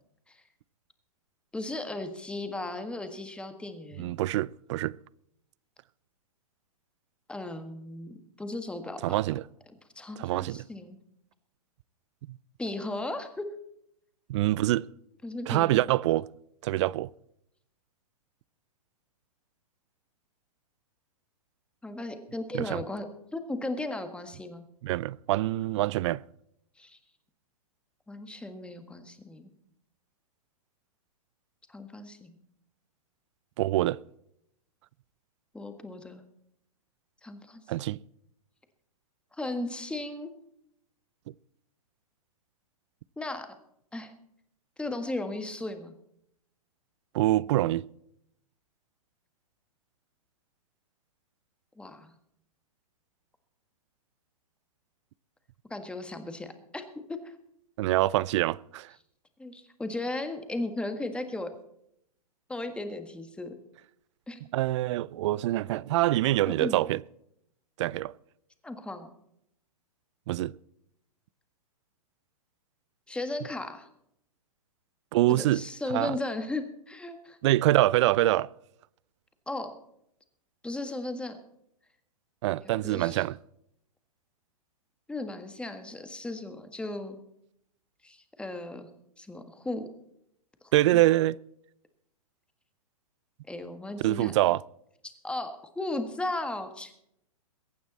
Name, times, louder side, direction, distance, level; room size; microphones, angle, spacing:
voice 1, 1.5-4.1 7.3-9.2 10.0-11.0 12.6-13.5 15.2-15.8 21.8-23.1 23.3-24.7 26.8-27.0 28.1-29.5 31.7-32.4 35.5-36.3 37.2-37.6 39.4-40.3 43.2-43.5 43.9-44.1 44.8-45.9 51.8-52.1 55.7-56.8 57.1-57.2 59.4-61.5 62.5-63.5 64.3-64.4 66.5-66.8 68.6-69.1 73.1-73.9 75.3-77.4 79.5-79.7 80.6-81.4 82.6-83.2 85.1-87.2 88.0-88.9 89.2-89.9 90.9-91.0 93.5-94.3 95.2-97.0, left 2 dB, 5° left, 1.6 m, -36 dB
voice 2, 4.0-5.0 9.0-9.4 10.2-10.6 12.3-12.4 14.3-14.9 15.5-16.3 16.6-17.1 22.5-22.8 24.8-26.2 33.6-34.0 37.7-38.0 47.1-47.9 57.8-58.9 64.5-67.0 67.8-68.1 70.3-70.5 75.1-75.6 75.9-76.2 77.4-78.5 82.4-83.4 90.7-91.4 94.0-94.6, right 16 dB, 50° right, 0.5 m, -25 dB
22.5 x 9.3 x 4.2 m
hypercardioid pair, 125°, 19 cm